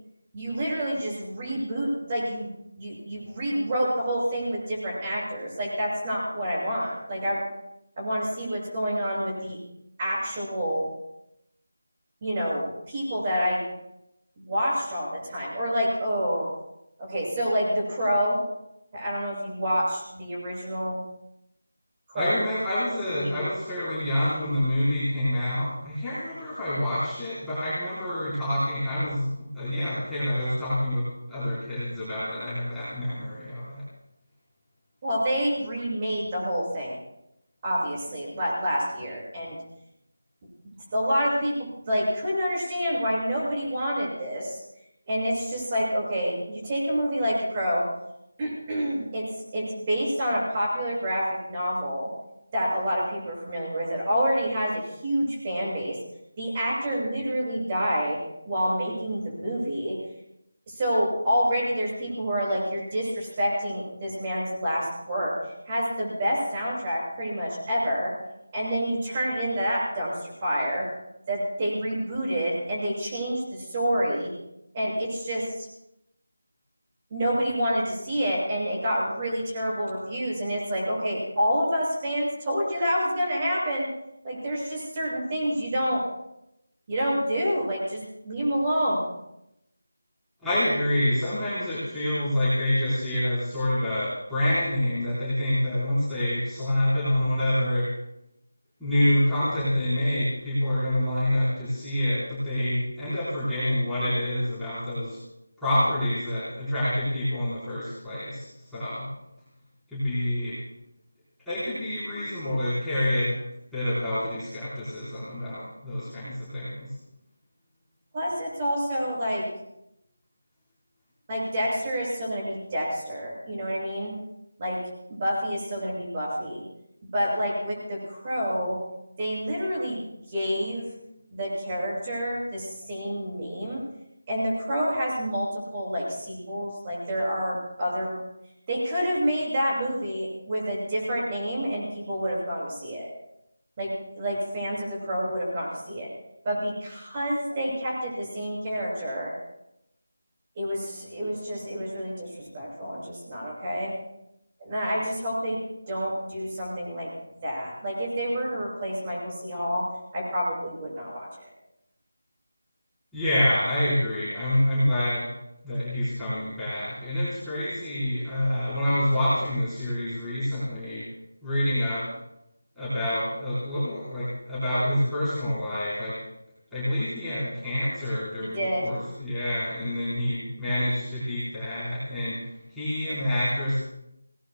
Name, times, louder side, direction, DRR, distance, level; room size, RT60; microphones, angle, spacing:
voice 1, 0.3-2.5 2.8-7.4 8.0-9.6 10.0-10.9 12.2-13.6 14.4-16.5 17.0-18.4 18.9-21.0 22.1-22.4 23.0-23.4 35.0-37.0 37.6-39.6 40.6-44.6 45.1-47.8 48.4-49.2 49.5-52.1 52.5-56.0 56.4-60.0 60.7-65.3 65.7-68.1 68.5-70.9 71.3-74.3 74.7-75.7 77.1-83.9 84.2-86.0 86.9-89.0 118.1-119.4 121.3-124.1 124.6-124.8 125.1-126.6 127.1-128.8 129.2-130.9 131.3-133.8 134.3-138.2 138.7-143.1 143.8-146.1 146.4-149.3 150.6-153.9 154.6-155.6 155.9-157.1 157.4-159.8 160.1-161.5 178.4-178.9, equal, 25° right, -4 dB, 7.3 m, -28 dB
voice 2, 22.1-33.8 90.4-97.9 98.8-105.2 105.6-109.1 109.9-110.6 111.4-113.4 113.7-116.9 131.1-131.2 163.1-165.3 165.6-171.1 171.4-172.1 172.8-176.2 176.7-182.4 182.7-183.8, left 1 dB, ahead, -16 dB, 4.6 m, -27 dB
29.5 x 19.0 x 2.4 m, 0.83 s
figure-of-eight pair, 165°, 0 cm